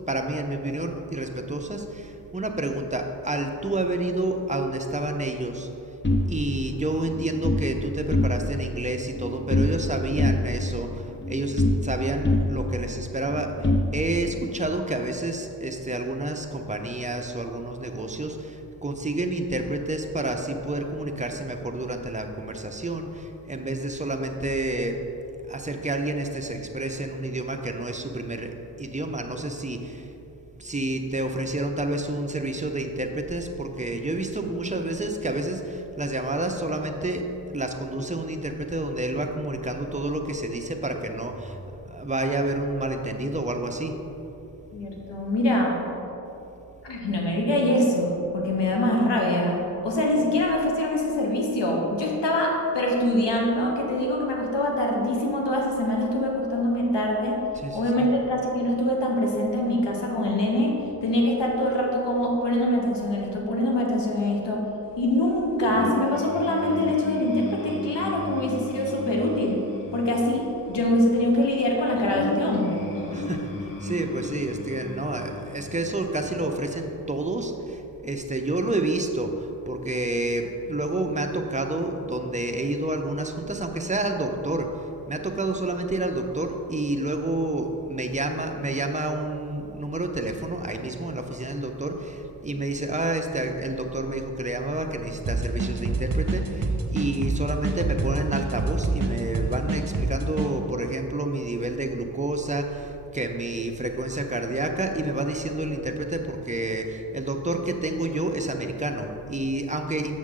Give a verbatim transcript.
para mí, en mi opinión, irrespetuosas. Una pregunta, al tú haber ido a donde estaban ellos, y yo entiendo que tú te preparaste en inglés y todo, pero ellos sabían eso, ellos sabían lo que les esperaba. He escuchado que a veces este, algunas compañías o algunos negocios consiguen intérpretes para así poder comunicarse mejor durante la conversación, en vez de solamente hacer que alguien este, se exprese en un idioma que no es su primer idioma. No sé si si te ofrecieron tal vez un servicio de intérpretes, porque yo he visto muchas veces que a veces las llamadas solamente las conduce un intérprete donde él va comunicando todo lo que se dice para que no vaya a haber un malentendido o algo así. Cierto, mira, no me digas eso, porque me da más rabia. O sea, ni siquiera me ofrecieron ese servicio. Yo estaba, pero estudiando, que te digo que me acostaba tardísimo, toda esa semana estuve acostándome tarde. Sí, sí, Obviamente sí. Casi que no estuve tan presente en mi casa con el nene, tenía que estar todo el rato como poniéndome atención en esto, poniéndome atención en esto, y nunca se me pasó por la mente el hecho del intérprete. Claro que hubiese sido súper útil, porque así yo no hubiese tenido que lidiar con la cara de John. Sí, pues sí, este, no, es que eso casi lo ofrecen todos. Este, yo lo he visto, porque luego me ha tocado donde he ido a algunas juntas, aunque sea al doctor, me ha tocado solamente ir al doctor y luego me llama, me llama un número de teléfono ahí mismo en la oficina del doctor y me dice, ah, este, el doctor me dijo que le llamaba, que necesita servicios de intérprete, y solamente me ponen altavoz y me van explicando, por ejemplo, mi nivel de glucosa, que mi frecuencia cardíaca, y me va diciendo el intérprete, porque el doctor que tengo yo es americano, y aunque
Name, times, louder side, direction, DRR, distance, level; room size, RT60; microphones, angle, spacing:
voice 1, 0.1-5.7 6.3-25.0 25.5-30.1 30.6-41.6 41.9-44.0 57.6-58.1 73.1-73.5 73.8-110.2, right 2 dB, 15° right, 4 dB, 0.7 m, -29 dB
sound 1, 6.0-7.6 8.0-8.7 8.9-9.9 10.2-12.0 12.2-14.3, left 1 dB, 25° left, 0.9 m, -25 dB
voice 2, 44.7-45.7 46.8-57.4 57.7-60.7 61.0-64.6 65.0-69.6 69.9-72.9, left 1 dB, 80° left, -1 dB, 1.1 m, -24 dB
sound 2, 65.6-76.9, left 2 dB, 50° left, 1.0 m, -35 dB
sound 3, 95.3-100.5, right 3 dB, 50° right, 1.0 m, -26 dB
7.2 x 6.3 x 3.7 m, 3.0 s
cardioid pair, 45°, 42 cm